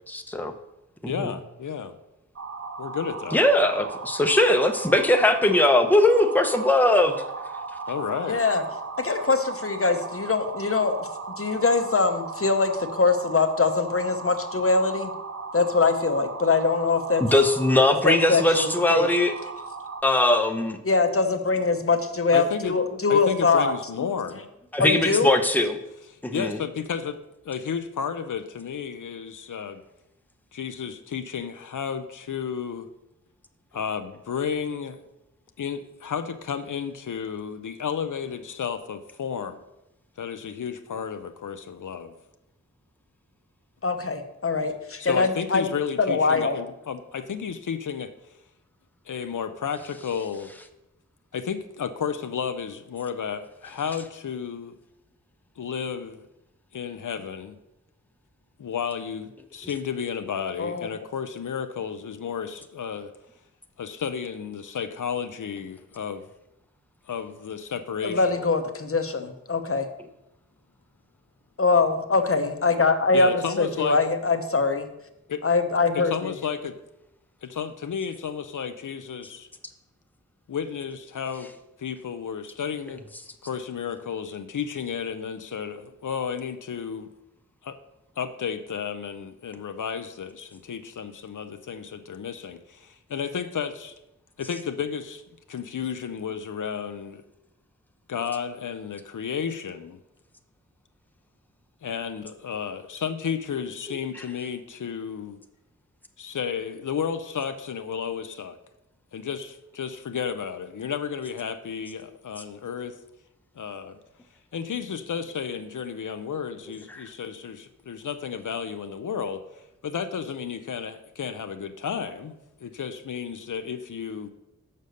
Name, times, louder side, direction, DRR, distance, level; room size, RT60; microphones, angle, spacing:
voice 1, 0.1-0.5 1.0-1.3 3.3-7.2 17.2-19.3 20.0-20.8 24.7-25.8 26.2-26.6 104.2-104.3 116.9-117.1, left 1 dB, 5° left, 5 dB, 0.8 m, -20 dB
voice 2, 1.1-2.0 2.8-3.4 7.9-8.4 22.3-22.8 23.1-24.4 26.3-27.2 27.4-29.8 30.5-32.9 33.7-35.0 35.6-39.6 40.2-42.1 45.0-48.1 49.1-50.5 51.3-54.8 55.6-56.2 56.7-57.6 58.6-63.1 63.8-66.2 67.1-68.2 73.1-74.0 75.3-75.4 75.9-76.7 77.4-79.5 80.5-81.5 81.8-83.0 83.4-87.1 87.6-87.8 88.2-93.9 94.4-95.2 95.5-97.2 98.1-100.0 101.8-105.4 106.2-108.6 109.1-112.9 113.6-114.0 114.5-119.4 119.8-124.3, left 7 dB, 85° left, 8 dB, 0.6 m, -32 dB
sound 1, 2.4-20.0, right 4 dB, 55° right, 0.7 m, -37 dB
voice 3, 8.3-8.6 9.0-11.1 11.4-15.1 15.5-17.2 18.0-19.1 20.8-23.7 24.8-25.3 43.8-45.7 46.0-46.6 60.6-60.9 68.0-69.9 71.6-74.9 75.4-76.3, left 4 dB, 45° left, 7 dB, 0.9 m, -23 dB
6.7 x 5.4 x 6.5 m, 0.88 s
wide cardioid pair, 55°, 30 cm